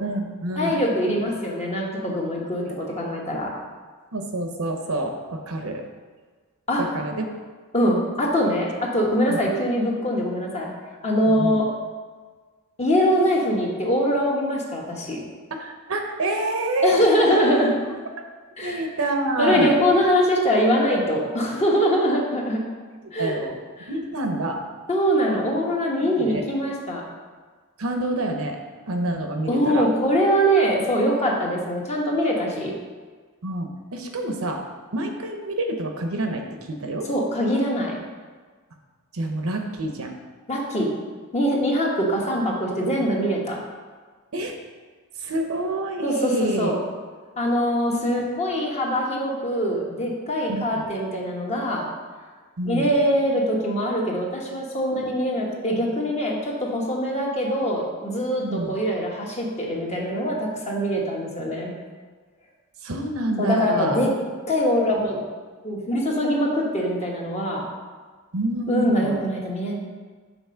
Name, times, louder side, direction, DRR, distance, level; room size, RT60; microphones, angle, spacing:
voice 1, 0.0-0.8 2.6-2.8 4.1-5.8 6.8-7.2 9.3-9.4 11.3-11.6 15.5-16.9 17.2-17.4 18.6-19.7 23.0-23.6 23.9-24.6 26.0-26.4 27.8-28.6 28.9-29.9 33.4-34.6 34.9-37.1 39.1-40.1 44.3-44.5 45.2-46.7 47.9-48.0 50.5-50.8 52.6-52.9 58.4-58.7 62.8-64.0 68.3-69.2, right 1 dB, 70° right, 4 dB, 0.8 m, -27 dB
voice 2, 0.6-3.5 6.7-6.8 7.7-10.7 11.0-11.7 12.8-15.2 16.8-17.7 18.6-18.8 19.4-22.6 23.1-23.3 23.8-23.9 24.9-27.0 29.5-32.7 37.1-38.0 40.5-40.9 41.3-43.6 46.0-46.8 47.4-51.9 52.7-61.7 63.4-64.1 64.5-65.2 65.6-67.6 68.7-69.8, equal, 30° left, -2 dB, 1.2 m, -23 dB
5.8 x 4.1 x 5.6 m, 1.5 s
head